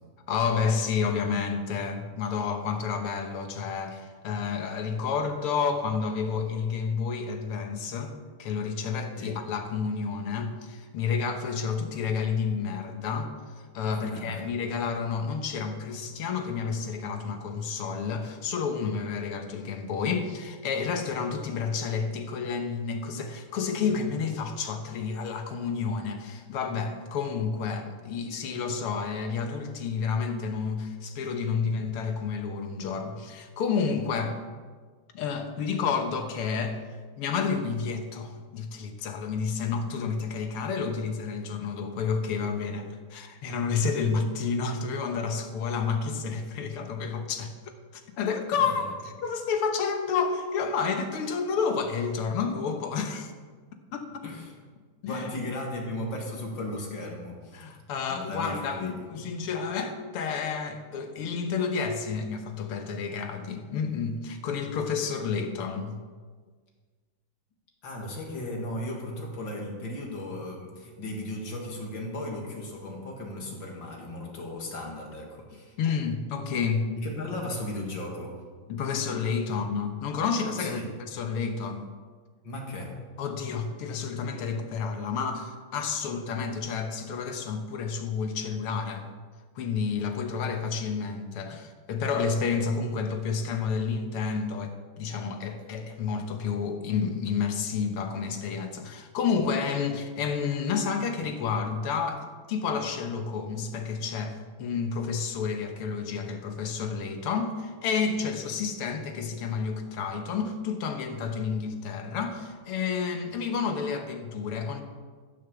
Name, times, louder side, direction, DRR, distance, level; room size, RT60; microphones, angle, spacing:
voice 1, 0.3-8.1 8.4-34.4 35.1-36.8 37.2-47.7 48.2-53.3 53.9-54.3 55.0-55.3 57.5-66.0 75.8-76.9 78.7-81.9 83.2-89.1 89.6-114.8, left 5 dB, 90° left, 6 dB, 2.0 m, -30 dB
voice 2, 13.9-14.4 48.5-48.8 54.2-54.5 55.1-57.6 58.1-59.3 67.8-75.7 76.9-78.4 80.6-80.9 82.4-83.0, left 1 dB, 60° left, 0 dB, 2.7 m, -36 dB
14.0 x 6.9 x 6.9 m, 1.5 s
omnidirectional pair, 2.4 m